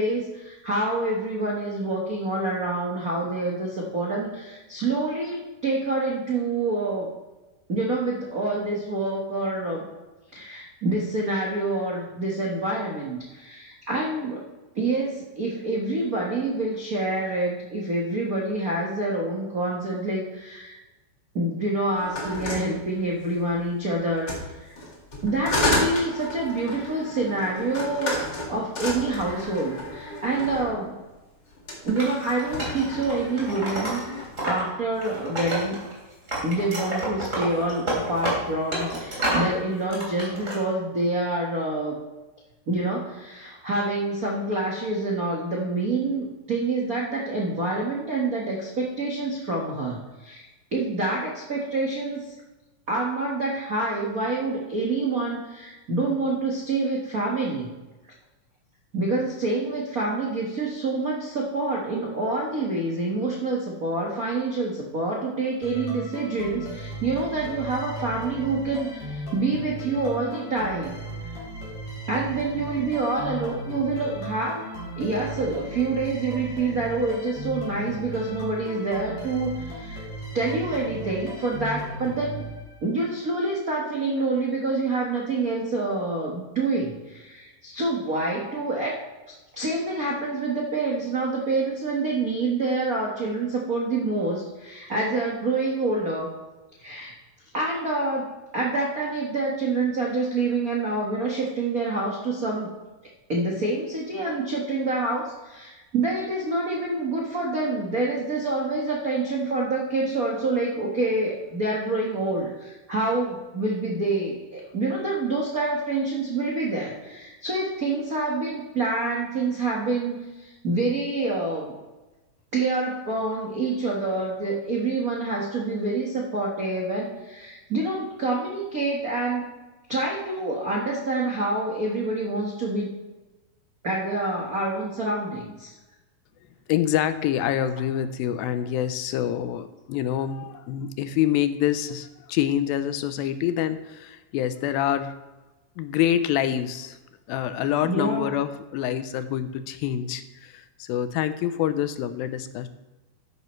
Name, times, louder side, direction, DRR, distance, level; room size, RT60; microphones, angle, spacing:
voice 1, 0.0-7.1 7.7-9.9 10.3-14.5 14.7-20.8 21.3-24.7 25.2-31.0 31.8-34.1 34.4-35.8 36.4-42.0 42.7-52.3 52.9-57.7 58.9-71.0 72.1-74.6 75.0-80.0 80.3-82.4 82.8-89.0 89.3-96.3 96.8-97.1 97.5-102.7 103.3-121.7 122.5-129.5 129.9-132.9 133.8-135.7 147.8-148.3, right 2 dB, 75° right, -3 dB, 0.8 m, -27 dB
sound 1, 21.9-23.5 24.2-30.8 31.5-32.0 32.3-34.3, left 1 dB, 35° left, 2.3 m, -31 dB
Wood, 32.0-34.6 34.9-36.0 36.3-39.5 39.9-40.6, right 1 dB, 20° right, 3.8 m, -29 dB
sound 2, 65.6-83.1, right 1 dB, 60° left, 4.4 m, -36 dB
voice 2, 136.7-145.2 145.8-147.0 147.3-152.7, left 11 dB, 85° left, 11 dB, 2.4 m, -26 dB
12.5 x 10.0 x 3.2 m, 1.1 s
omnidirectional pair, 4.2 m